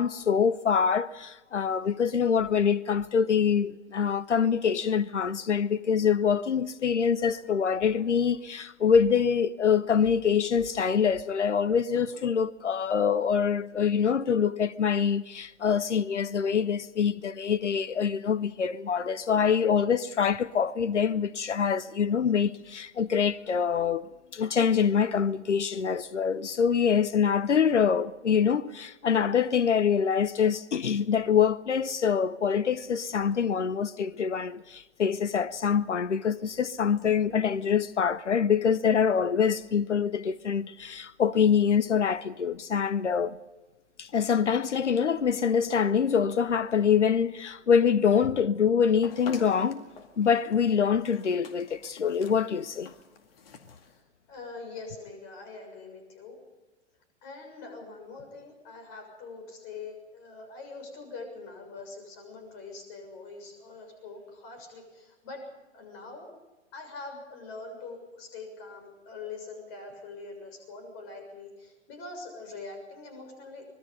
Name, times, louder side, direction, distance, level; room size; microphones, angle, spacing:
voice 1, 0.0-43.4 44.0-49.8 50.2-52.9, left 7 dB, 75° left, 0.8 m, -25 dB
voice 2, 19.2-19.6 24.4-24.5 53.9-56.4 57.2-65.5 65.7-66.3 66.7-73.6, left 3 dB, 35° left, 6.9 m, -43 dB
sound 1, 49.0-54.0, left 5 dB, 55° left, 2.3 m, -47 dB
25.0 x 21.5 x 5.4 m
figure-of-eight pair, 105°, 35 cm